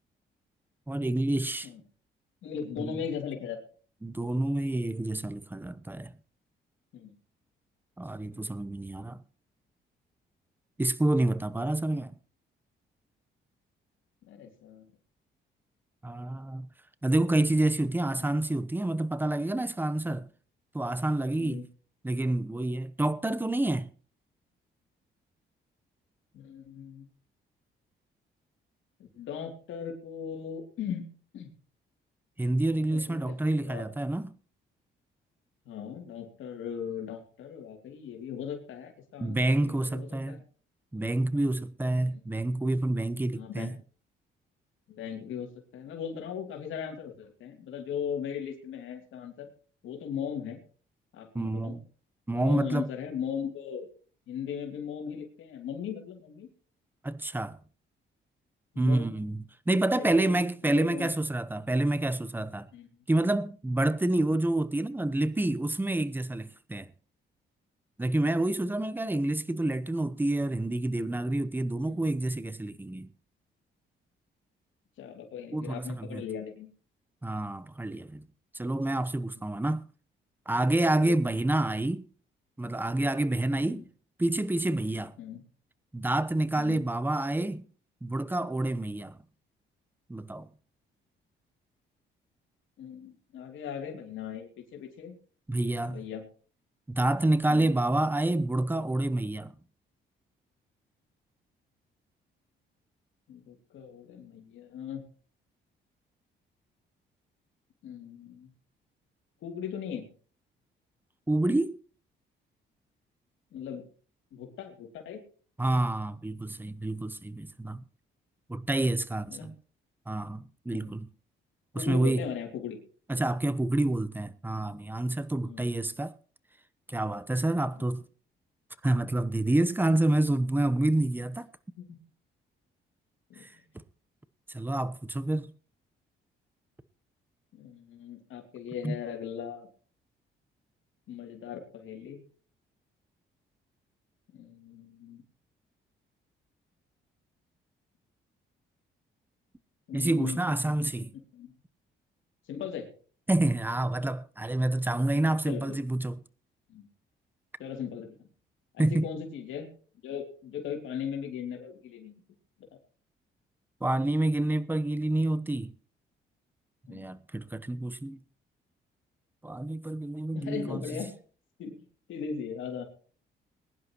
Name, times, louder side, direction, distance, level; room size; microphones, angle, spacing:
voice 1, 0.9-1.7 2.8-3.0 4.0-6.1 8.0-9.2 10.8-12.2 16.0-16.7 17.0-20.3 20.7-21.6 22.0-23.9 32.4-34.3 39.2-40.4 40.9-43.8 51.3-51.8 52.3-52.9 57.0-57.6 58.8-62.7 63.1-66.9 68.0-73.1 75.5-76.2 77.2-78.3 78.5-79.8 80.5-82.0 82.6-83.9 84.2-85.2 85.9-87.7 88.0-89.2 90.1-90.5 95.5-96.0 96.9-99.5 111.3-111.8 115.6-117.8 118.5-119.5 120.1-121.1 121.7-122.2 123.1-126.1 126.9-128.0 128.8-131.5 133.4-133.5 134.5-135.5 138.8-139.0 149.9-151.1 153.3-156.2 158.8-159.1 163.8-165.7 166.9-168.2 169.4-170.8, right 1 dB, 10° right, 0.9 m, -28 dB
voice 2, 2.4-3.6 6.9-7.1 14.2-14.9 21.4-21.7 26.3-27.1 29.1-31.1 31.3-31.5 32.8-33.4 33.6-33.9 35.7-39.4 39.6-40.4 42.1-42.2 43.3-43.7 44.9-49.5 49.8-50.6 51.1-51.8 52.3-53.9 54.3-56.5 58.7-59.2 60.0-61.1 62.7-62.9 71.8-72.1 75.0-76.7 80.7-81.2 83.6-83.8 85.2-85.4 86.6-86.8 92.8-95.1 95.9-96.2 97.5-97.7 103.3-105.0 107.8-108.5 109.4-110.1 113.5-113.9 114.3-115.2 119.3-119.5 120.7-120.9 121.7-122.8 125.4-125.7 131.8-132.0 133.3-133.6 137.5-139.7 141.1-142.2 144.3-145.2 149.9-150.5 151.3-151.5 152.5-152.9 155.4-155.8 156.7-156.8 157.6-158.3 158.7-159.7 160.0-162.2 166.9-167.1 170.3-171.2 171.6-171.7 172.1-172.9, left 8 dB, 80° left, 3.0 m, -38 dB
21.5 x 11.0 x 3.1 m
cardioid pair, 90°, 20 cm